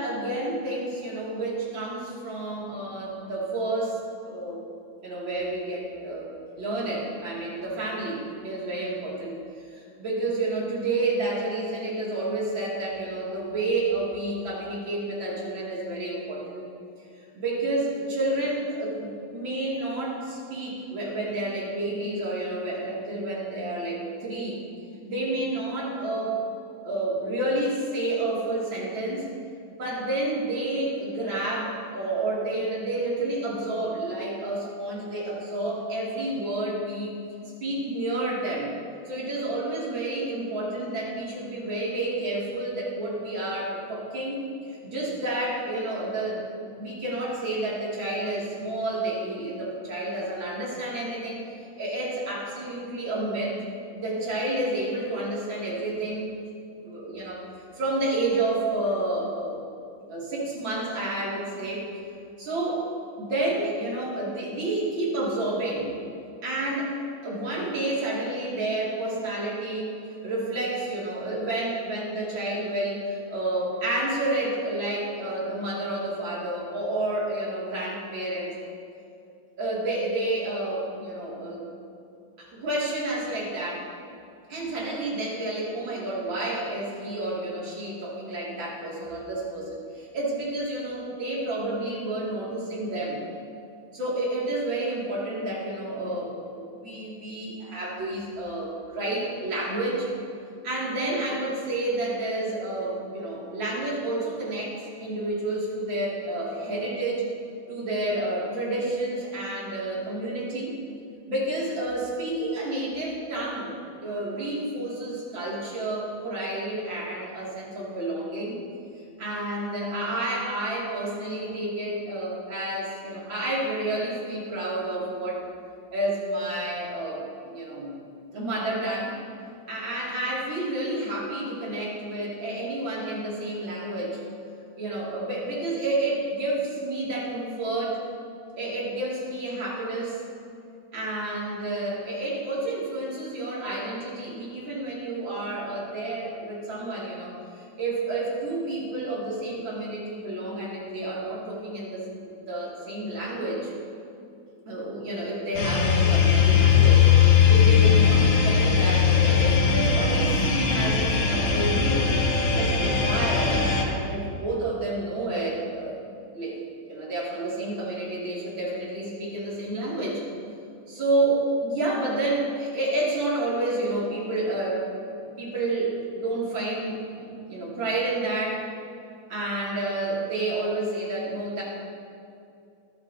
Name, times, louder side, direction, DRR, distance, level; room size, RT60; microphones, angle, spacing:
voice 1, 0.0-4.0 4.2-4.6 5.0-6.3 6.6-9.4 9.7-16.6 17.3-24.6 25.0-26.4 26.8-29.3 29.8-37.1 37.6-38.7 39.0-44.4 44.7-51.4 51.8-53.6 53.9-56.3 56.8-57.4 57.7-59.6 60.1-61.9 62.4-62.9 63.2-65.9 66.4-66.9 67.2-69.9 70.2-78.5 79.6-81.7 82.4-83.9 84.5-93.2 93.9-100.1 100.6-107.2 107.7-110.8 111.3-113.7 114.0-118.5 119.2-125.4 125.9-127.2 127.4-128.0 128.3-129.1 129.7-134.2 134.8-138.0 138.6-140.2 140.9-153.7 154.7-157.1 157.5-162.2 162.5-165.9 166.3-166.6 166.9-170.2 170.9-174.9 175.4-178.7 179.3-181.6, right 2 dB, 70° right, -5 dB, 3.2 m, -30 dB
sound 1, 155.5-163.8, left 6 dB, 65° left, 1.8 m, -19 dB
22.5 x 8.0 x 2.7 m, 2.6 s
omnidirectional pair, 2.2 m